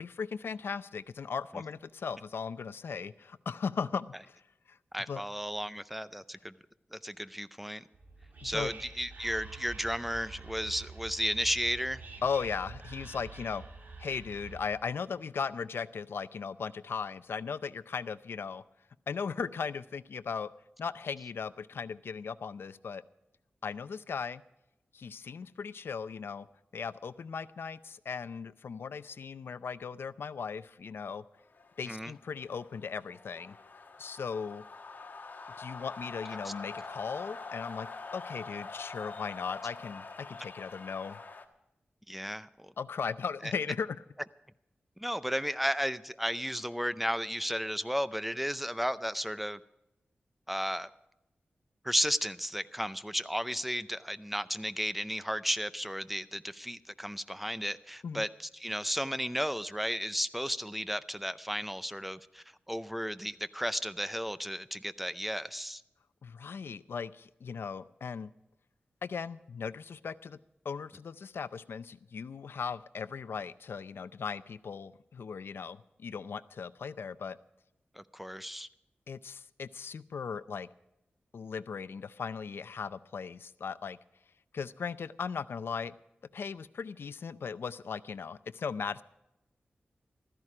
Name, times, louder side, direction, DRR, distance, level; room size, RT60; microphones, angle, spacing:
voice 1, 0.0-4.4 4.7-4.8 5.1-5.2 8.4-8.7 12.2-13.6 14.0-18.6 19.1-20.5 20.8-23.0 23.6-24.4 24.9-26.5 26.7-31.2 31.8-33.6 34.0-34.6 35.6-37.9 38.1-41.2 42.8-44.0 58.0-58.2 66.2-68.3 69.0-70.4 70.6-77.4 79.1-80.7 81.3-84.0 84.5-85.9 86.3-89.0, left 6 dB, 80° left, 15 dB, 0.5 m, -37 dB
voice 2, 4.9-6.5 6.9-7.8 8.4-12.0 31.9-32.1 36.4-36.5 42.1-42.7 43.4-43.5 45.0-49.6 50.5-50.9 51.8-58.3 58.5-65.8 78.0-78.7, equal, 5° right, 14 dB, 0.5 m, -34 dB
Whispering, 7.9-14.9, right 3 dB, 50° right, 3.8 m, -47 dB
sound 1, 31.5-41.4, left 4 dB, 55° left, 1.4 m, -45 dB
15.5 x 14.0 x 4.9 m, 0.89 s
wide cardioid pair, 120°, 4 cm